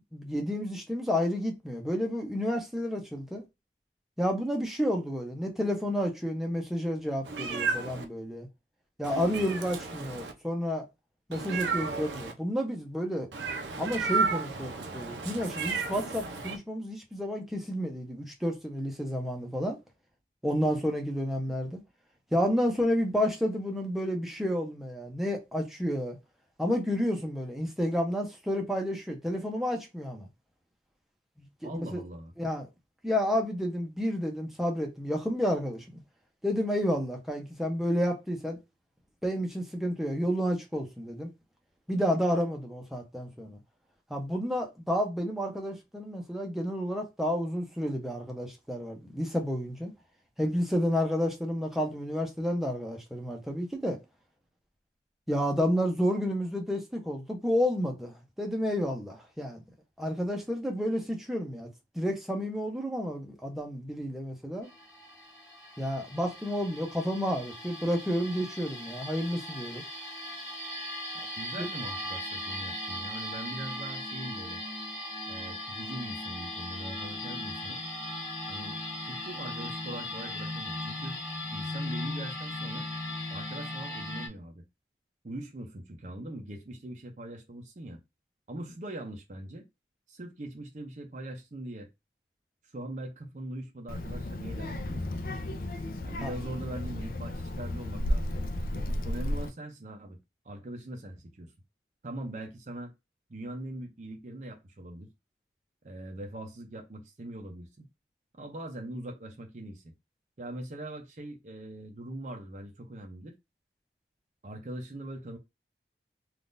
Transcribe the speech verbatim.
Yediğimiz içtiğimiz ayrı gitmiyor. Böyle bir üniversiteler açıldı. Ya buna bir şey oldu böyle. Ne telefonu açıyor ne mesaja cevap veriyor falan böyle. Ya arıyoruz açmıyor. Sonra mesaj atıyoruz dönmüyor. Bununla biz böyle ama şeyi konuşuyorduk böyle. Bilmiyorum şimdi hiç WhatsApp konuşmamız hiçbir zaman kesilmediydi. üç dört sene lise zamanı falan. Ondan sonraki dönemlerde. Ya ondan sonra bir başladı bunun böyle bir şey olmaya. Ne açıyor. Ama görüyorsun böyle Instagram'dan story paylaşıyor. Telefonumu açmıyor ama. Allah Mesela Allah. ya ya abi dedim bir dedim sabrettim. Yakın bir arkadaşım. Dedim eyvallah kanki sen böyle yaptıysan benim için sıkıntı yok. Yolun açık olsun dedim. Bir daha da aramadım o saatten sonra. Ha bununla daha benim arkadaşlıklarım mesela genel olarak daha uzun süreli bir arkadaşlıklar var. Lise boyunca. Hep liseden arkadaşlarımla kaldım. Üniversiteden de arkadaşlarım var tabii ki de. Ya adamlar zor günümüzde destek oldu. Bu olmadı. Dedim eyvallah. Yani arkadaşları da böyle seçiyorum ya. Direkt samimi olurum ama adam biriyle mesela. Ya baktım olmuyor. Kafamı ağrıtıyor. Bırakıyorum geçiyorum ya. Hayırlısı diyorum. Güzel bir motivasyon yaptın. Yani ben biraz daha şeyim böyle. E, tutucu bir insanım bu konuda. Muhafazakar bir insanım. Hani tuttuğum arkadaşı kolay kolay bırakamam. Çünkü insan belli bir yaştan sonra arkadaş falan edinemiyor abi. Uyuşmuyorsun çünkü anladın mı? Geçmişte bir şey paylaşmamışsın ya. Ama şu da yanlış bence. Sırf geçmişte bir şey paylaştın diye şu an belki kafanın uyuşmadı arkadaşlar niye devam ediyorsun? Ha, Biraz orada bence bir parça çıkardı olmak lazım. Önemli olan sensin abi. Arkadaşını da sen seçiyorsun. Tamam belki sana dünyanın en büyük iyiliklerini de yapmış olabilir. Ee, vefasızlık yapmak istemiyor olabilirsin. Ama bazen de uzaklaşmak en iyisi. Ya mesela bak şey e, durum vardır bence çok önemlidir. Arkadaşınla böyle tanı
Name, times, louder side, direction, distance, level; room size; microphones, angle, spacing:
voice 1, 0.1-3.4 4.2-8.5 9.0-10.8 11.3-13.3 13.8-19.8 20.4-21.8 22.3-26.2 26.6-30.3 31.4-32.0 32.4-32.7 33.0-36.0 36.4-38.6 39.2-41.3 41.9-43.6 44.1-49.9 50.4-54.0 55.3-59.6 60.0-61.7 61.9-64.7 65.8-69.8 96.2-96.3, equal, ahead, 0.7 m, -30 dB
Meow, 7.2-8.0 9.0-10.3 11.3-12.3 13.3-16.6, right 4 dB, 85° right, 0.6 m, -33 dB
voice 2, 31.6-32.3 71.4-74.6 75.2-77.8 78.5-78.8 79.0-81.2 81.5-82.9 83.3-84.6 85.2-88.0 88.5-89.7 90.1-91.9 92.6-95.2 96.0-98.4 98.7-100.2 100.4-101.5 102.0-102.9 103.3-105.1 105.8-107.9 108.4-110.0 110.4-113.4 114.4-115.4, right 1 dB, 40° right, 0.5 m, -41 dB
sound 1, 64.6-84.3, left 1 dB, 15° left, 1.4 m, -38 dB
Child speech kid speaking, 93.9-99.5, left 1 dB, 50° left, 0.4 m, -33 dB
3.6 x 2.4 x 2.5 m
head